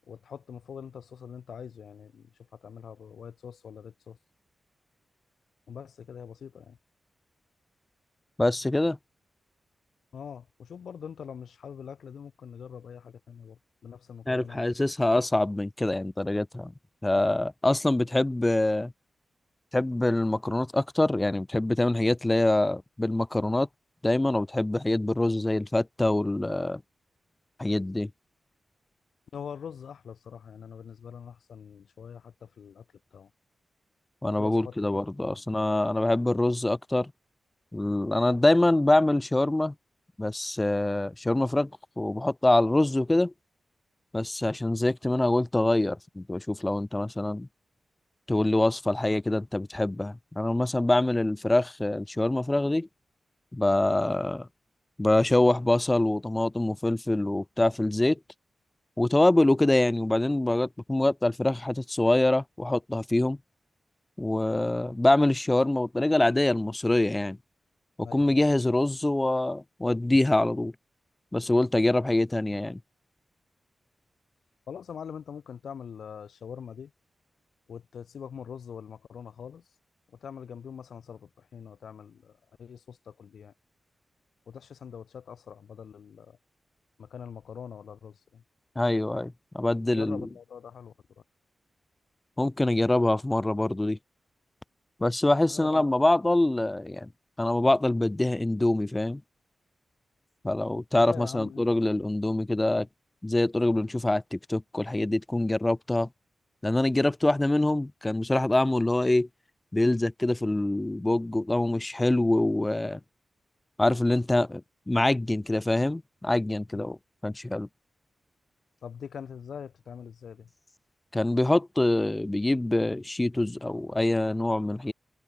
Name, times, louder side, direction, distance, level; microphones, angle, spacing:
voice 1, 0.1-4.2 5.7-6.8 10.1-14.9 29.3-32.8 33.1-33.3 34.4-34.8 35.2-35.4 68.0-68.4 74.7-76.9 77.7-79.6 80.1-83.5 84.5-86.4 87.0-88.4 89.9-90.9 95.5-95.8 100.9-101.7 116.7-116.9 118.8-120.5, left 7 dB, 85° left, 0.6 m, -43 dB
voice 2, 8.4-9.0 14.3-16.7 17.0-18.9 19.7-23.7 24.0-26.8 27.6-28.1 34.2-37.1 37.7-39.7 40.2-41.7 42.0-43.3 44.1-47.5 48.3-52.9 53.5-54.5 55.0-58.2 59.0-63.4 64.2-67.4 68.1-70.7 71.3-72.8 88.8-90.2 92.4-94.0 95.0-97.1 97.4-99.2 100.4-102.9 103.2-106.1 106.6-109.3 109.7-113.0 113.8-117.0 117.2-117.7 121.1-124.9, left 1 dB, 20° left, 0.4 m, -25 dB
cardioid pair, 55°, 0 cm